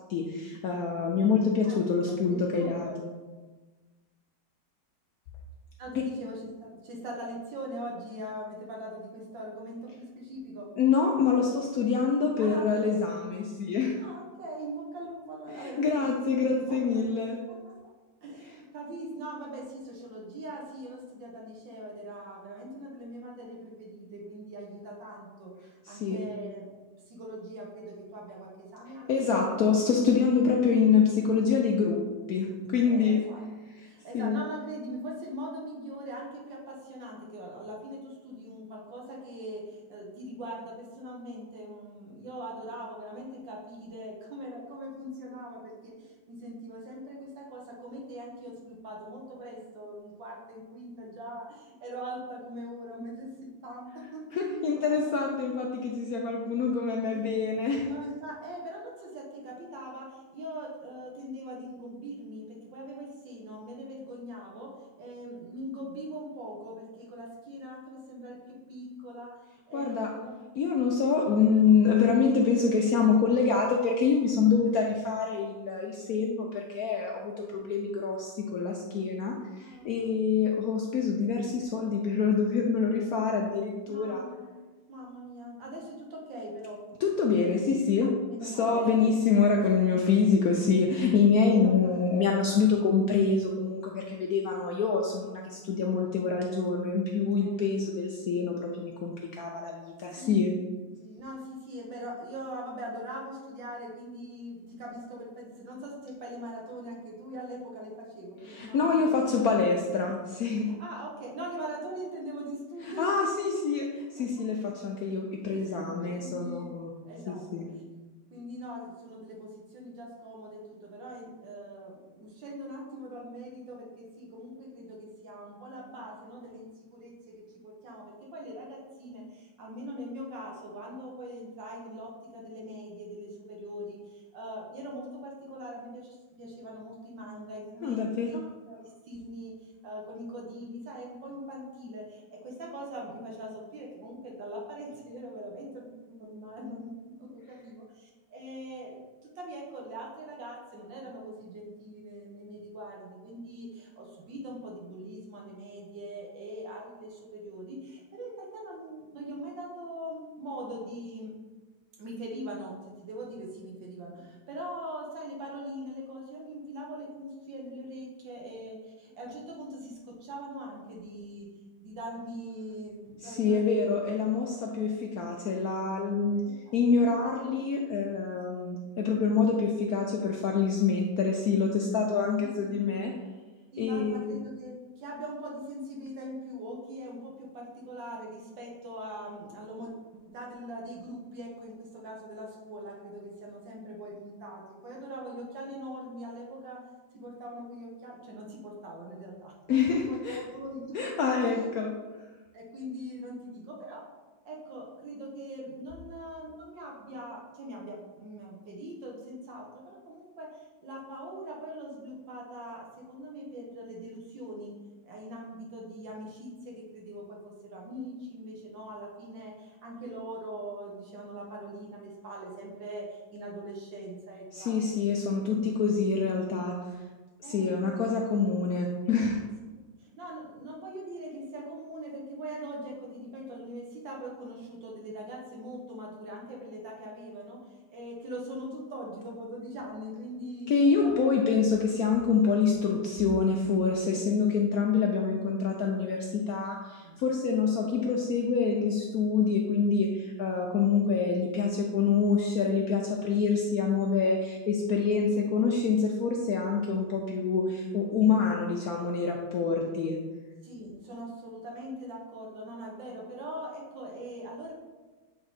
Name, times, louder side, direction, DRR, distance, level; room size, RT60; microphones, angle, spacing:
voice 1, 0.1-3.1 10.8-14.0 15.8-17.4 25.9-26.2 29.1-32.0 32.3-33.2 34.1-34.4 54.3-57.9 69.7-70.1 70.6-84.2 87.0-88.2 88.4-100.5 108.5-110.7 113.0-116.9 117.3-117.7 137.8-138.4 173.2-176.4 176.7-183.1 183.8-184.3 199.7-200.4 200.9-201.9 224.5-226.8 227.4-229.4 240.7-260.2, left 5 dB, 70° left, 0 dB, 0.9 m, -26 dB
voice 2, 2.3-3.0 5.8-10.7 12.4-13.0 14.0-17.0 17.6-17.7 18.2-25.5 25.9-26.7 27.1-29.5 32.8-55.1 57.0-57.3 57.8-69.4 69.7-70.4 79.6-80.2 83.8-84.5 84.9-86.8 88.0-89.2 91.4-92.0 97.4-97.7 100.2-100.5 101.0-109.3 110.6-113.1 114.2-114.3 115.4-116.7 117.1-117.8 118.3-161.4 162.0-171.5 171.8-173.9 176.4-177.5 182.4-182.7 183.7-189.9 190.2-196.8 197.1-201.1 201.4-201.7 202.5-204.1 204.5-214.8 215.1-225.0 225.4-225.8 227.4-227.9 229.7-240.7 241.0-241.3 247.0-247.2 247.7-248.0 260.6-264.7, equal, 70° right, -1 dB, 1.9 m, -42 dB
7.7 x 3.5 x 4.0 m, 1.3 s
omnidirectional pair, 2.1 m